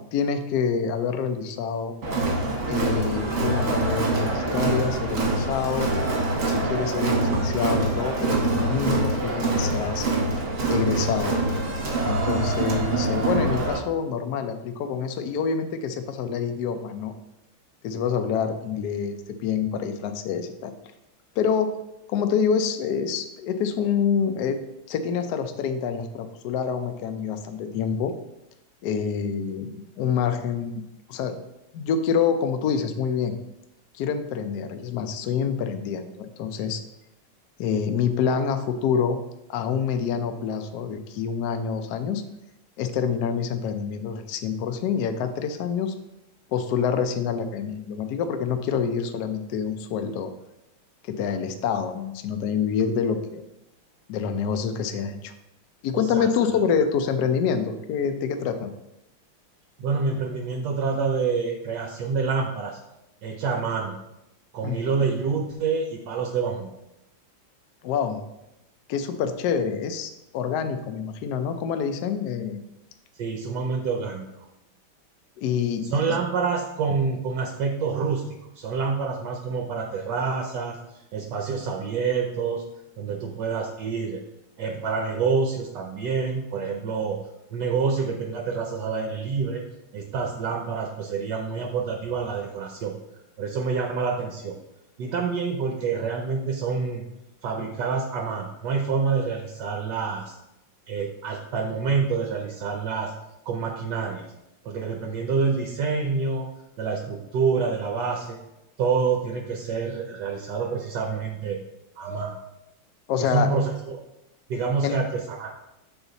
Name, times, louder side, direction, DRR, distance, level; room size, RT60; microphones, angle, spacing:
voice 1, 0.0-1.9 2.7-5.9 6.4-10.1 10.7-11.4 12.1-17.1 17.8-20.7 21.4-21.7 22.1-24.6 24.9-28.1 28.8-30.8 31.1-31.3 31.7-33.4 33.9-36.8 37.6-39.2 39.5-42.2 42.8-45.9 46.5-50.3 51.2-53.4 54.1-55.3 55.8-58.7 64.6-65.0 67.8-68.2 68.9-72.6 75.4-76.2 113.1-113.5 114.8-115.0, left 6 dB, 80° left, 8 dB, 0.9 m, -26 dB
Crowd, 2.0-13.8, right 2 dB, 45° right, 1.2 m, -25 dB
voice 2, 55.9-56.3 59.8-62.8 63.2-64.0 64.5-66.7 73.2-74.3 75.9-78.2 78.6-82.6 83.0-84.2 84.6-87.2 87.5-89.6 89.9-92.9 93.4-94.6 95.0-97.0 97.4-100.3 100.9-103.1 103.5-104.2 104.6-106.5 106.8-108.4 108.8-111.6 112.0-112.4 113.2-114.0 114.5-115.5, right 5 dB, 70° right, 2 dB, 1.1 m, -27 dB
6.9 x 4.1 x 3.9 m, 0.90 s
omnidirectional pair, 2.4 m